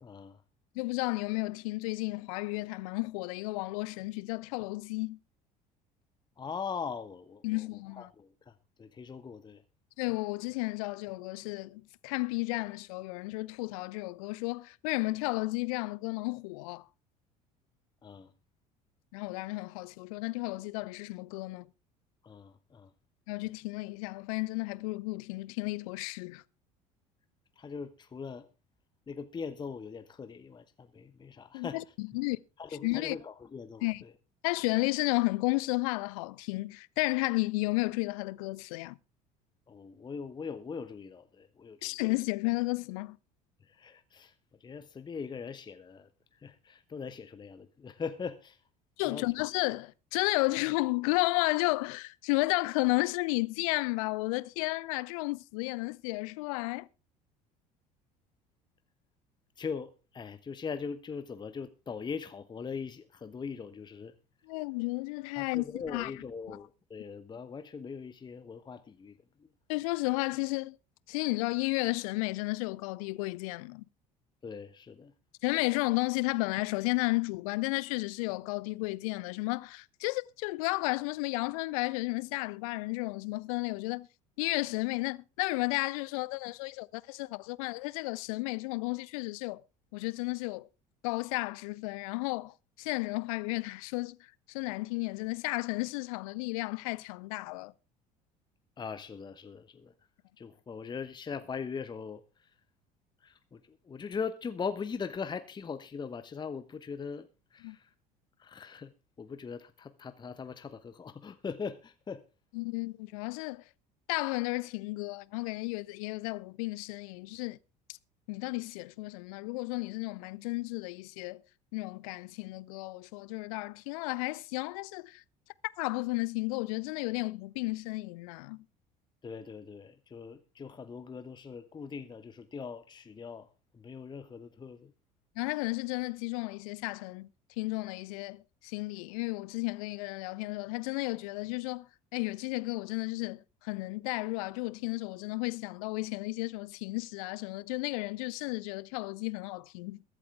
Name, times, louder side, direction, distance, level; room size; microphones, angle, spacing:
voice 1, 0.0-0.4 6.4-7.6 7.9-9.6 18.0-18.3 22.2-22.9 27.6-28.5 29.1-31.8 32.6-34.1 39.7-42.0 43.6-44.3 44.6-46.1 46.4-48.6 49.0-49.3 59.6-64.1 65.4-69.5 74.4-75.1 98.8-99.9 100.4-102.5 103.2-107.9 108.4-108.9 109.2-112.3 129.2-133.5 133.7-134.9, left 5 dB, 20° left, 1.0 m, -41 dB
voice 2, 0.8-5.2 7.4-8.1 10.0-16.8 19.1-21.7 23.3-26.4 31.5-32.4 32.8-33.2 33.8-34.0 34.4-39.0 41.8-43.2 49.0-56.9 64.5-65.6 65.9-66.1 66.5-66.6 69.7-70.8 71.1-73.8 75.4-84.1 84.4-89.6 89.9-90.7 91.0-94.2 94.5-97.7 107.6-107.8 112.5-113.6 114.1-117.6 117.9-118.0 118.3-121.4 121.7-125.2 125.8-128.6 135.4-137.3 137.6-141.9 142.1-150.0, left 24 dB, 60° left, 0.6 m, -33 dB
22.0 x 8.4 x 3.5 m
figure-of-eight pair, 60°, 21 cm